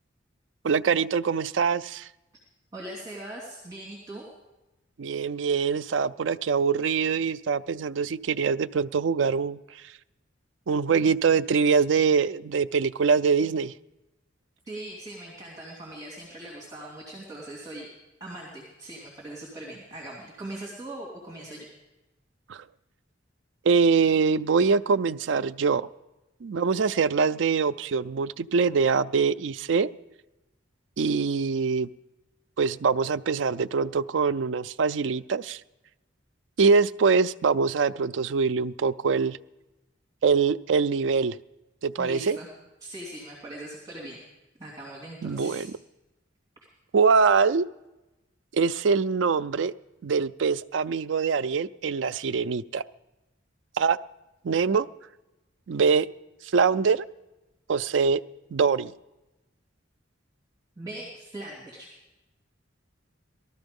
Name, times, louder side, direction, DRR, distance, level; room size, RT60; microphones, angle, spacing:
voice 1, 0.6-2.1 5.0-9.6 10.7-13.7 22.5-22.6 23.6-25.9 26.4-29.9 31.0-31.9 32.6-35.6 36.6-39.4 40.2-41.4 41.8-42.4 45.2-45.7 46.9-47.6 48.5-49.7 50.0-52.8 53.8-54.0 54.4-54.9 55.7-56.1 56.5-57.0 57.7-58.2 58.5-58.9, right 5 dB, 70° right, 14 dB, 0.4 m, -23 dB
voice 2, 2.7-4.3 14.7-17.9 18.2-21.7 42.0-42.5 42.8-44.2 44.6-45.6 60.8-61.9, right 1 dB, 20° right, -3 dB, 2.8 m, -40 dB
19.0 x 13.0 x 5.3 m, 1.0 s
head